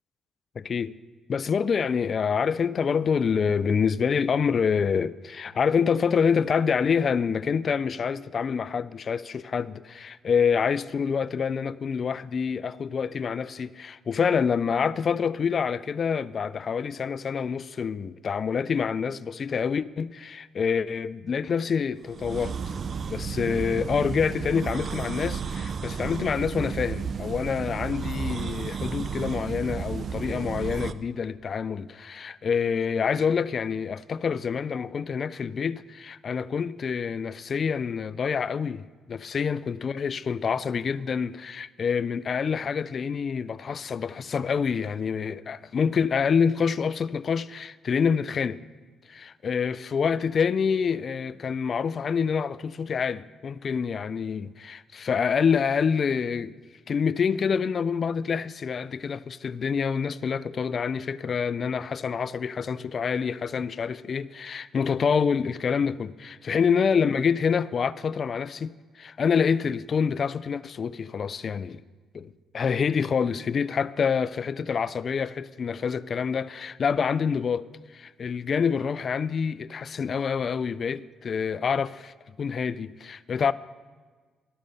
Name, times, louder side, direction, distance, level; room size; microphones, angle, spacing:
voice 1, 0.6-0.9 1.3-22.6 23.1-48.6 49.1-56.5 56.9-71.8 72.1-83.5, left 6 dB, 45° left, 0.3 m, -27 dB
sound 1, 22.1-30.9, right 6 dB, 50° right, 0.4 m, -32 dB
12.5 x 6.4 x 5.5 m
cardioid pair, 90°, 0 cm